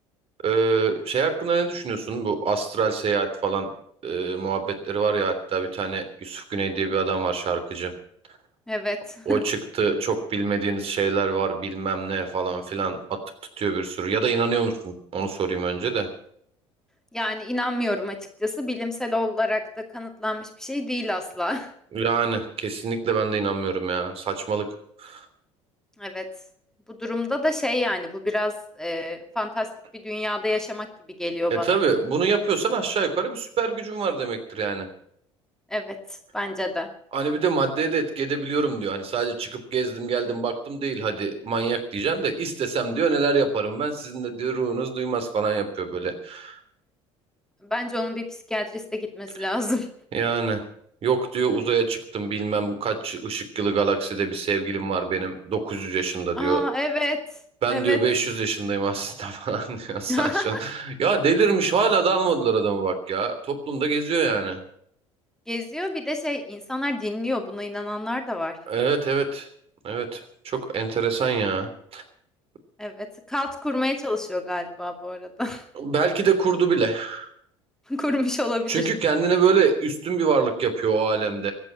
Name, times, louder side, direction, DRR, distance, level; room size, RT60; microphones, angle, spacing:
voice 1, 0.4-3.7 4.0-7.9 9.2-13.2 13.6-16.1 21.9-24.7 25.0-25.3 31.5-34.9 37.1-46.6 50.1-50.6 51.0-56.6 57.6-64.6 68.7-69.5 69.8-72.0 75.7-77.3 78.7-81.5, right 5 dB, 40° right, 8 dB, 3.3 m, -25 dB
voice 2, 8.7-9.4 17.1-21.7 26.0-26.2 26.9-29.7 29.9-30.9 31.2-31.8 35.7-36.0 36.3-36.9 47.6-49.9 56.4-57.2 57.7-58.0 60.1-60.6 65.5-68.6 72.8-75.6 77.9-78.9, left 1 dB, 5° left, 4 dB, 2.3 m, -28 dB
24.0 x 9.0 x 5.9 m, 0.66 s
figure-of-eight pair, 60°, 16 cm